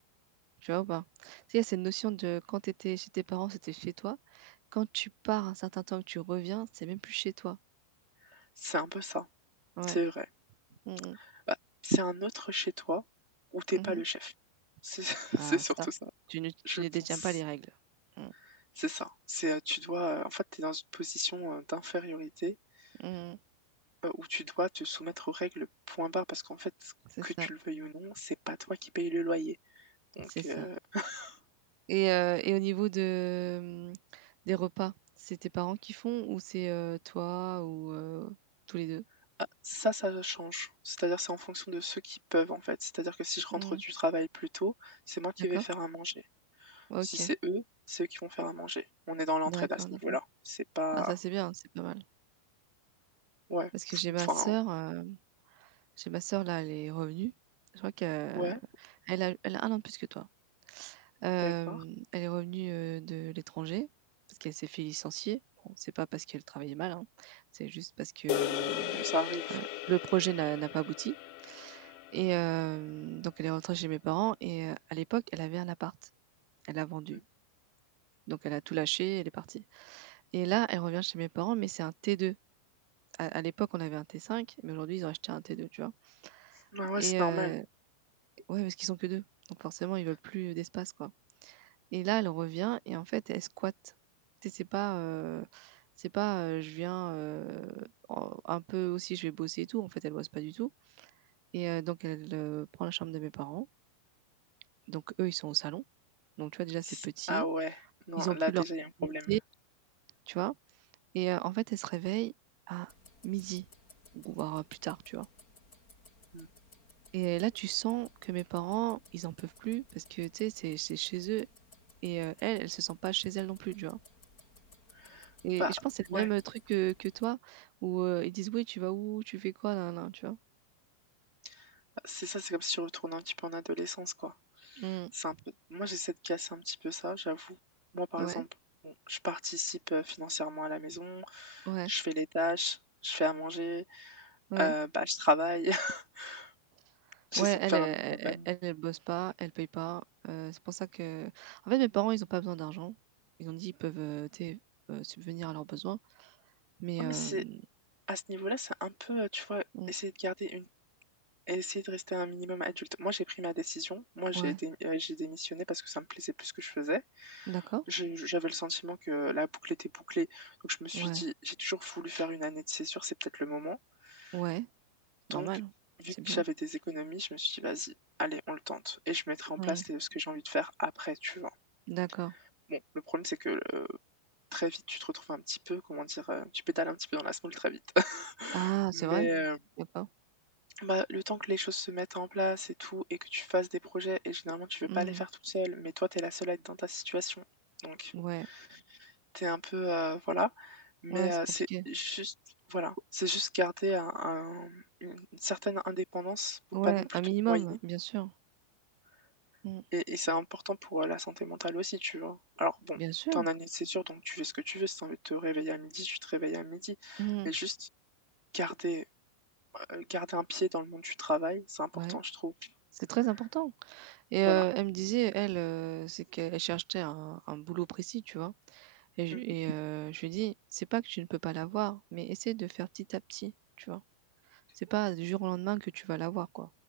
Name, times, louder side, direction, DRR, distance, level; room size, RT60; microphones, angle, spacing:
voice 1, 0.6-7.6 9.8-10.0 10.9-11.2 13.7-14.0 15.4-15.9 16.3-17.7 18.2-18.3 23.0-23.4 27.2-27.5 30.3-30.7 31.9-34.9 35.2-38.4 38.7-39.0 43.6-43.8 45.4-45.6 46.9-47.3 49.5-50.0 51.0-52.0 53.7-55.2 55.6-55.7 56.0-57.3 57.7-58.5 59.1-60.3 60.7-63.9 64.3-69.0 69.5-71.2 71.4-75.9 76.7-77.2 78.3-82.4 83.2-86.6 87.0-87.7 88.5-89.2 89.6-91.1 91.4-93.7 94.4-100.7 101.0-101.1 101.5-103.7 104.9-105.8 106.4-107.5 108.2-108.6 109.3-109.4 110.3-110.5 111.1-112.3 112.7-112.9 113.2-113.7 114.1-115.3 117.1-121.5 122.0-124.0 125.4-130.4 134.8-135.1 138.2-138.4 141.7-141.9 144.5-144.7 147.4-153.0 153.4-154.6 154.9-156.4 156.8-157.6 159.7-159.9 164.3-164.6 167.5-167.8 170.9-171.2 174.3-174.7 175.3-175.7 176.1-176.4 179.6-179.8 181.9-182.3 188.5-189.3 189.8-190.1 194.8-195.2 198.1-198.5 201.1-201.4 201.7-201.9 206.7-208.3 209.6-209.8 213.0-213.5 217.2-217.5 222.0-222.2 223.1-233.5 233.8-234.0 234.5-236.7, right 20 dB, 80° right, 2.5 m, -34 dB
voice 2, 8.2-9.3 9.9-10.2 11.1-11.6 11.8-13.0 13.5-14.3 14.8-16.0 16.6-16.8 17.1-17.4 18.3-23.0 24.0-26.9 27.2-29.9 30.1-31.4 39.6-46.2 46.6-51.2 53.5-54.6 58.3-58.6 61.4-61.8 68.9-69.6 77.1-77.2 86.7-87.5 106.8-107.8 108.1-109.3 116.3-116.5 124.9-125.3 125.6-125.8 126.1-126.3 131.4-131.7 132.0-135.3 135.7-137.6 137.9-138.5 138.8-146.5 147.3-147.9 148.2-148.5 157.0-157.4 158.1-160.6 161.5-173.8 174.0-174.4 175.3-175.5 176.0-177.9 178.2-181.5 182.7-182.8 183.1-184.0 184.5-189.6 190.8-197.4 197.8-202.3 202.7-207.2 207.5-207.7 209.9-213.0 213.3-217.9 218.5-219.0 219.7-222.5 224.4-224.6 229.3-229.4, equal, 25° right, 1.4 m, -35 dB
sound 1, 68.3-72.8, left 17 dB, 85° left, 3.4 m, -37 dB
sound 2, 112.9-127.3, left 2 dB, 20° left, 5.8 m, -60 dB
open air
omnidirectional pair, 5.2 m